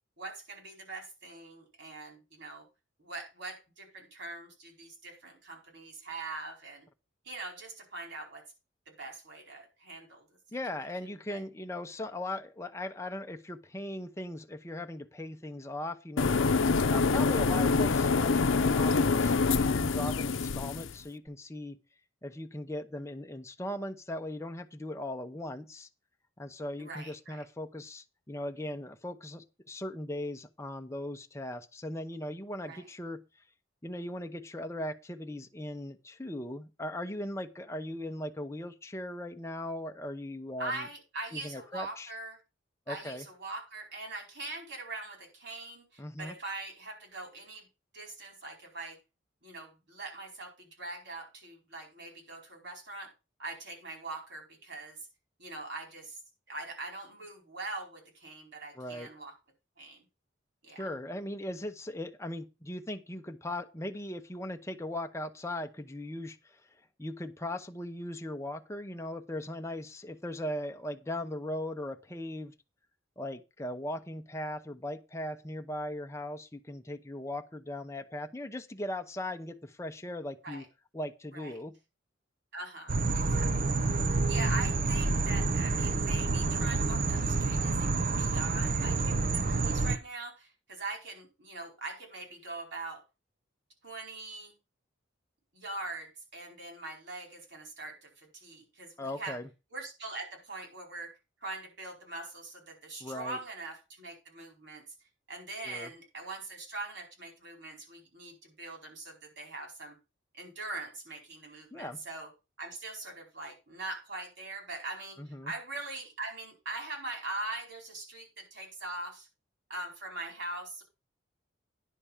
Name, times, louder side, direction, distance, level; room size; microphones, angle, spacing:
voice 1, 0.2-2.6 3.0-6.9 7.2-8.4 9.0-10.2 11.3-11.4 26.8-27.4 32.6-32.8 40.6-42.4 42.9-47.7 47.9-49.0 49.4-53.1 53.4-55.0 55.4-56.2 56.5-59.3 59.8-60.0 60.6-60.9 80.4-80.6 81.3-81.5 82.5-84.0 84.3-87.9 88.2-93.0 93.8-94.5 95.5-99.4 99.7-101.1 101.4-104.8 105.3-109.9 110.3-112.3 112.6-119.3 119.7-120.8, right 2 dB, 65° right, 4.7 m, -42 dB
voice 2, 10.5-16.4 16.9-21.8 22.2-25.9 26.4-33.2 33.8-40.9 41.3-42.1 42.9-43.3 46.0-46.4 58.7-59.1 60.8-66.6 67.0-72.5 73.2-80.6 80.9-81.7 99.0-99.5 103.0-103.4 105.6-105.9 111.7-112.0 115.2-115.5, left 1 dB, 15° left, 0.8 m, -39 dB
sound 1, 16.2-20.9, left 4 dB, 90° left, 0.7 m, -26 dB
sound 2, 82.9-90.0, right 3 dB, 45° right, 0.8 m, -28 dB
10.0 x 4.8 x 7.2 m
head